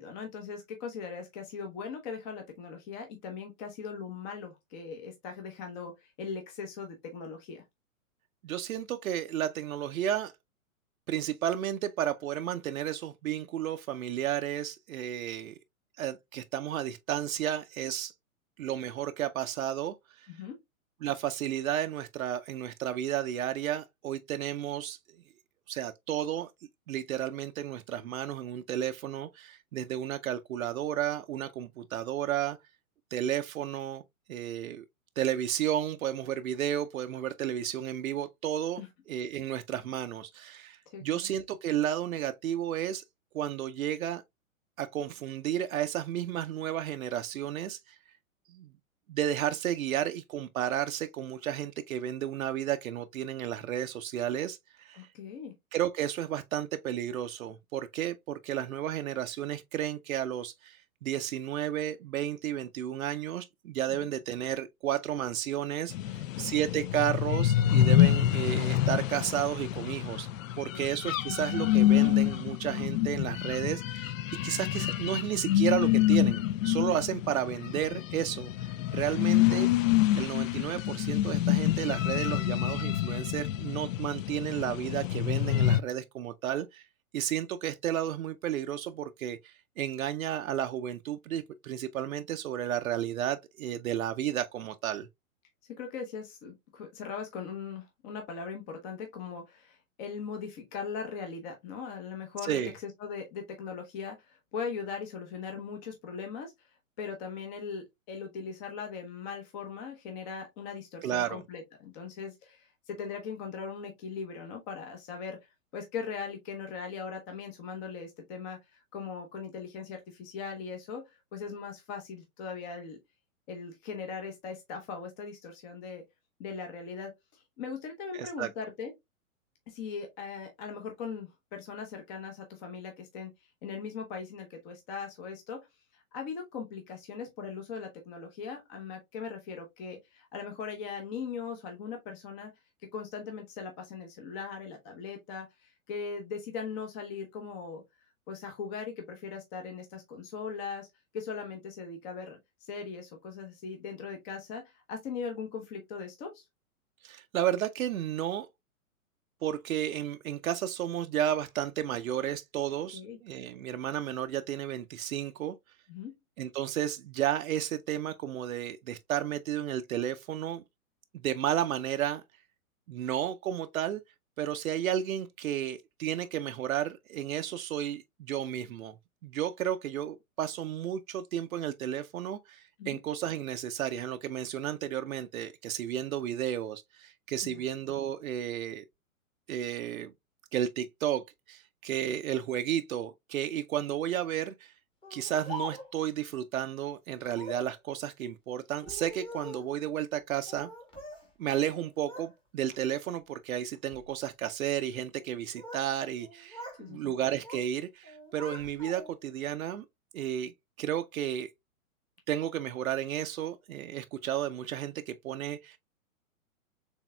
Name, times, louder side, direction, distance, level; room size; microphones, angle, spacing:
voice 1, 0.0-7.6 20.3-20.6 38.8-38.9 40.9-41.3 54.9-55.5 63.9-64.0 66.0-66.5 70.7-71.0 95.8-106.5 107.0-123.0 123.5-126.0 126.4-128.9 129.7-135.7 135.9-142.5 142.9-147.8 148.3-150.9 151.1-156.4 162.9-163.2 165.9-166.1 182.8-183.0 187.4-187.6 206.8-207.1, left 6 dB, 35° left, 1.0 m, -40 dB
voice 2, 8.4-10.3 11.1-15.5 16.0-18.1 18.6-20.3 21.0-25.0 25.7-26.5 26.9-32.6 33.1-34.0 34.3-34.8 35.2-38.8 39.1-43.0 43.3-44.2 44.8-48.0 48.5-48.7 49.1-55.1 55.7-70.3 70.6-74.1 74.4-79.7 80.1-86.9 87.1-95.1 102.4-102.7 111.0-111.4 128.1-128.5 157.0-158.5 159.4-165.6 166.4-170.6 171.1-172.2 172.9-174.0 174.4-178.9 179.2-188.8 189.5-190.1 190.5-194.7 195.1-200.7 201.4-209.8 210.1-210.5 210.8-211.5 212.3-215.8, right 11 dB, 70° right, 0.6 m, -32 dB
sound 1, 65.9-85.8, left 13 dB, 65° left, 0.5 m, -27 dB
Speech, 195.0-196.1 197.3-197.7 198.7-199.8 200.5-201.3 201.6-202.3 202.7-203.1 203.8-204.1 205.2-205.9 206.2-206.8 207.1-207.7 208.0-209.3, equal, 10° left, 1.2 m, -43 dB
6.1 x 3.4 x 2.2 m
hypercardioid pair, 130°, 43 cm